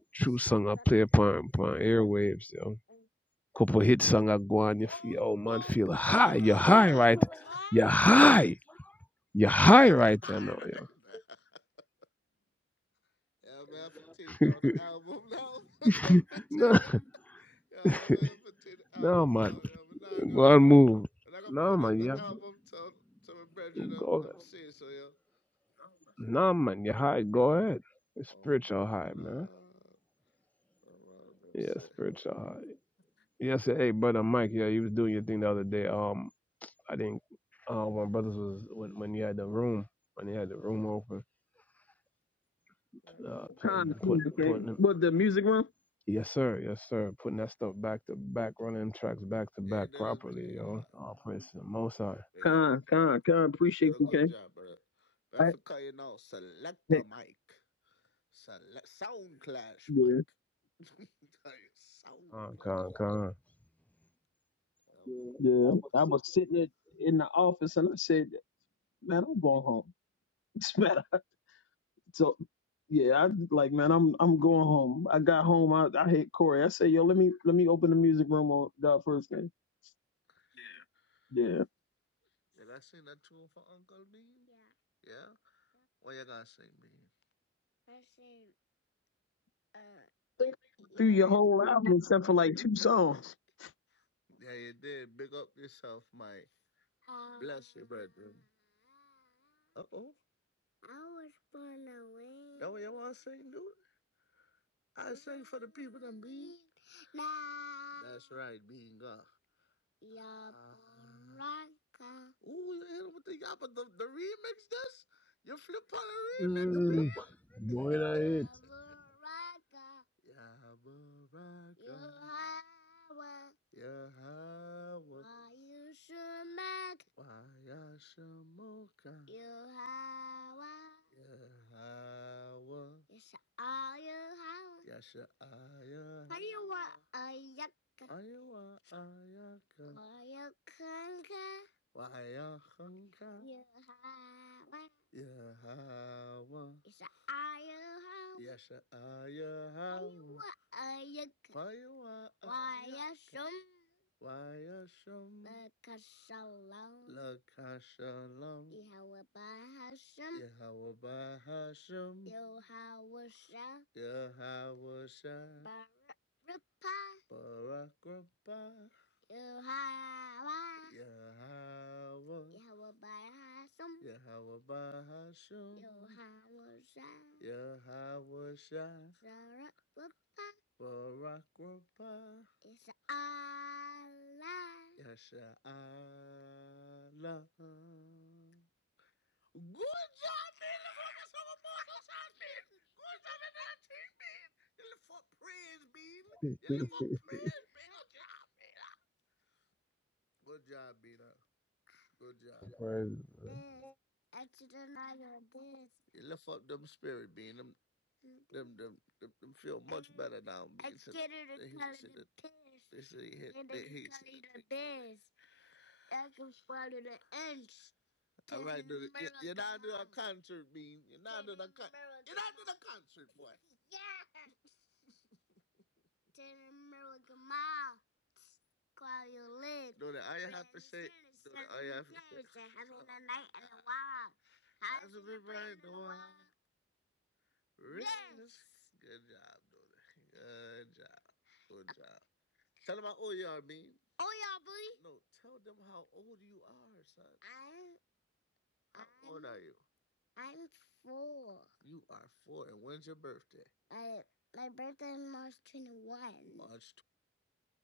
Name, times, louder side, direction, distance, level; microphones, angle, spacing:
voice 1, 0.1-2.8 3.5-7.3 7.7-8.9 9.3-10.6 14.3-14.8 15.9-16.2 16.5-17.0 17.8-18.3 19.0-19.5 20.1-21.1 21.5-22.2 24.1-24.3 26.2-27.8 28.2-29.5 31.5-32.8 33.4-36.3 36.6-37.2 37.7-39.8 40.2-41.2 43.2-44.8 46.1-52.2 62.3-63.3 65.1-65.4 65.6-65.7 116.4-117.1 117.6-118.5 196.4-197.1 202.8-203.5 203.8-203.9, left 1 dB, 10° left, 0.5 m, -27 dB
voice 2, 4.8-7.1 7.4-8.1 9.5-11.9 13.4-16.7 17.4-20.5 21.3-25.2 25.8-26.4 26.7-26.8 28.3-30.0 30.8-32.0 43.0-43.5 49.7-50.9 52.3-53.1 53.8-57.6 57.9-58.0 58.3-60.1 60.8-62.9 64.9-65.2 80.3-81.2 82.5-84.7 85.0-87.1 87.9-88.5 89.7-90.1 90.9-91.3 91.7-91.9 94.3-96.5 97.0-98.5 98.8-100.1 100.8-103.8 104.4-104.5 105.0-109.3 110.0-117.3 117.7-137.7 138.0-153.9 154.2-166.1 166.4-188.7 189.0-189.1 189.5-194.5 194.8-199.0 200.5-201.4 201.9-202.7 203.5-203.9 204.3-207.7 208.2-217.9 218.5-223.6 223.9-224.7 225.1-225.2 226.3-228.0 228.4-228.6 229.0-236.5 237.8-238.6 239.0-241.2 241.5-242.2 242.8-248.0 248.9-249.8 250.4-253.6 253.9-254.3 254.5-257.0, left 3 dB, 65° left, 7.2 m, -47 dB
voice 3, 43.6-45.7 52.4-54.3 55.4-55.5 56.9-57.0 59.9-60.2 65.4-66.7 67.0-68.4 69.0-69.8 70.6-71.2 72.1-72.3 72.9-79.5 81.3-81.7 90.4-90.6 91.0-93.3 93.6-93.7, left 5 dB, 80° left, 0.5 m, -26 dB
head